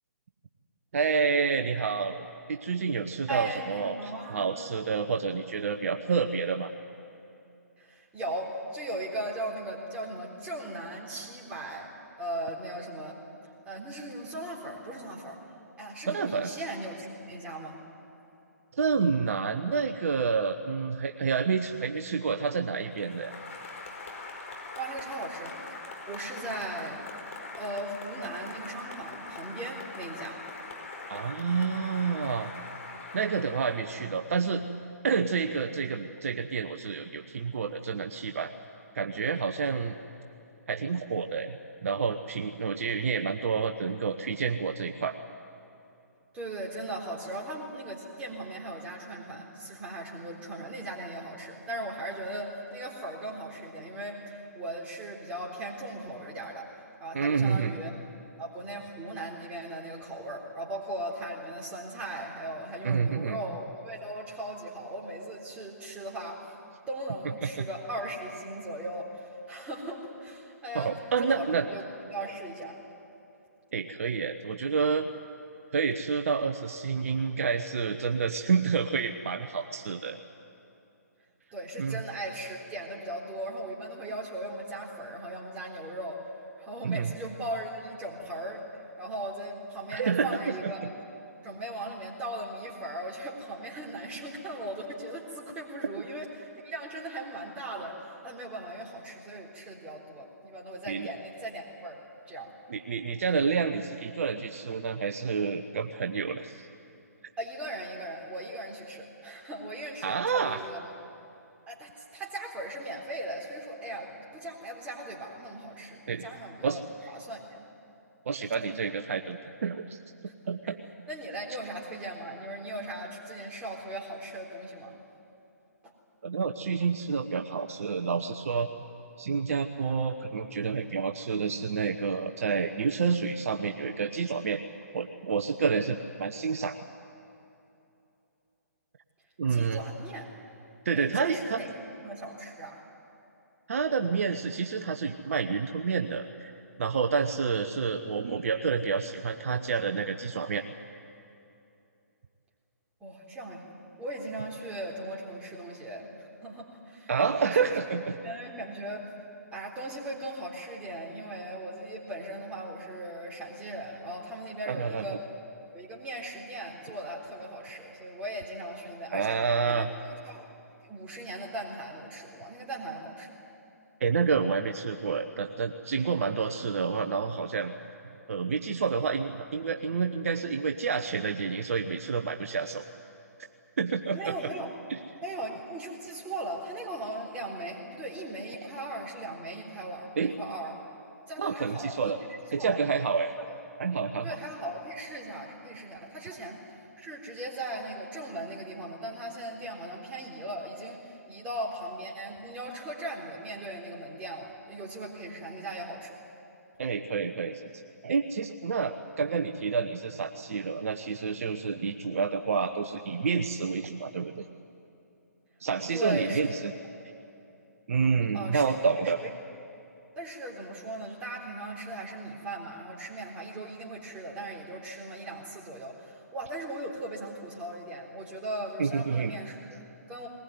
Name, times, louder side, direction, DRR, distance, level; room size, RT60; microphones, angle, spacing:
voice 1, 0.9-6.7 16.1-16.5 18.7-23.4 31.1-32.7 33.1-34.6 35.0-38.5 38.9-39.9 40.7-45.1 57.1-57.7 62.8-63.4 67.6-67.7 70.7-71.6 73.7-75.1 75.7-80.2 81.8-82.0 86.8-87.1 89.9-90.7 100.9-101.1 102.7-106.7 110.0-110.6 116.1-116.3 116.6-116.8 118.3-120.0 120.5-120.8 126.2-128.7 129.2-134.6 134.9-136.8 139.4-139.8 140.8-141.6 143.7-146.5 146.8-150.6 157.1-158.0 164.7-165.0 169.1-169.9 174.0-177.7 178.3-182.8 183.8-184.4 184.9-185.0 190.2-190.3 191.4-192.2 192.5-193.3 193.8-194.4 206.8-207.7 208.0-214.4 215.6-216.6 217.9-219.2 228.8-229.4, right 5 dB, 55° right, 5 dB, 1.0 m, -29 dB
voice 2, 3.3-4.5 7.8-11.9 12.2-13.2 13.7-15.4 15.8-17.8 24.8-27.0 27.6-30.4 46.3-56.7 57.0-58.0 58.4-66.5 66.9-70.9 71.2-71.8 72.1-72.8 81.5-86.2 86.6-90.9 91.4-102.0 102.3-102.5 107.4-110.8 111.7-116.8 117.1-117.6 120.6-120.7 121.1-124.9 125.8-125.9 139.5-140.3 140.9-141.7 142.0-142.8 153.0-153.7 154.0-157.1 157.6-157.8 158.2-159.1 159.5-165.2 165.7-169.4 169.7-169.9 170.2-170.5 170.8-173.3 184.1-184.7 185.2-190.7 191.3-192.8 193.3-193.4 194.2-206.2 215.9-216.4 218.3-218.7 219.0-219.3 220.2-230.3, right 1 dB, 15° right, -2 dB, 3.7 m, -38 dB
Applause, 22.9-34.4, left 3 dB, 55° left, 4.6 m, -42 dB
21.0 x 20.0 x 9.5 m, 2.8 s
figure-of-eight pair, 135°, 9 cm